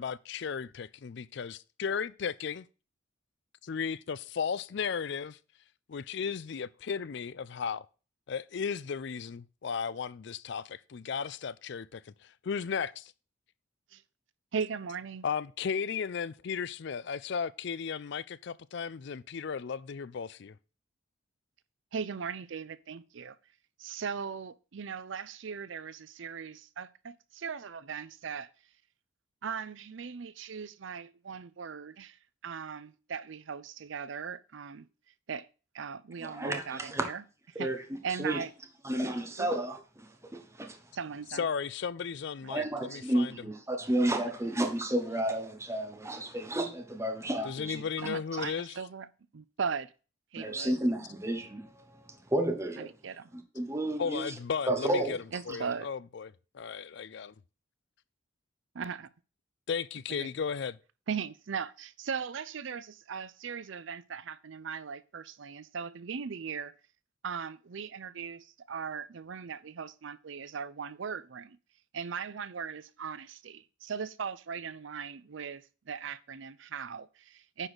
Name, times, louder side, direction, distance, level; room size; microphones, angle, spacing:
voice 1, 0.0-2.7 3.6-5.4 5.9-7.9 8.3-12.9 15.2-20.6 41.3-43.4 47.4-48.7 54.0-55.2 55.5-57.3 59.7-60.8, left 6 dB, 55° left, 0.4 m, -35 dB
voice 2, 14.5-15.3 21.9-23.4 23.8-28.5 29.4-34.9 35.3-35.5 35.7-37.2 37.6-37.7 38.0-38.5 39.4-39.5 40.9-41.5 42.4-42.5 48.0-49.1 49.3-49.9 50.3-50.7 52.8-53.3 55.3-55.9 58.7-59.1 60.1-60.3 61.1-66.8 67.2-71.6 71.9-77.7, right 6 dB, 65° right, 0.5 m, -38 dB
voice 3, 36.2-37.1 37.5-37.8 38.2-38.4 38.8-40.8 42.5-47.8 50.4-51.8 52.3-52.9 53.3-54.3 54.7-55.2, right 1 dB, 15° right, 1.0 m, -31 dB
9.9 x 3.9 x 6.2 m
head